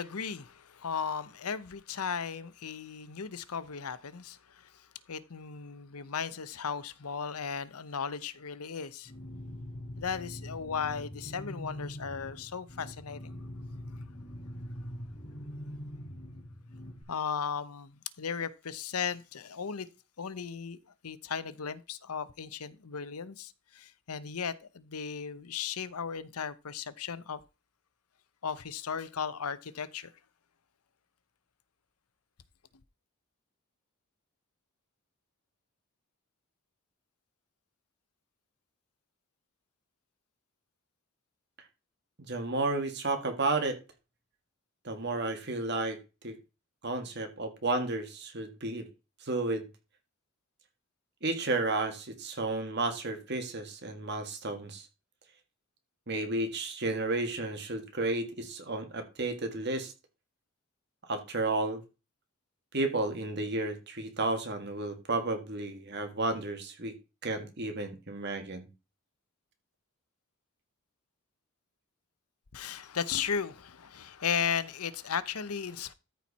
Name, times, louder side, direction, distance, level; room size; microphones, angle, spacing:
voice 1, 0.0-9.1 10.0-13.3 17.1-19.9 20.2-20.8 21.0-27.4 28.4-30.1 72.5-75.9, left 6 dB, 90° left, 0.8 m, -36 dB
sound 1, 9.1-17.0, left 1 dB, 50° left, 3.6 m, -43 dB
voice 2, 42.3-43.8 44.9-46.4 46.8-48.9 49.2-49.7 51.2-54.9 56.1-59.9 61.1-61.8 62.7-66.9 67.2-68.7, right 2 dB, 50° right, 1.8 m, -32 dB
13.5 x 4.5 x 4.2 m
head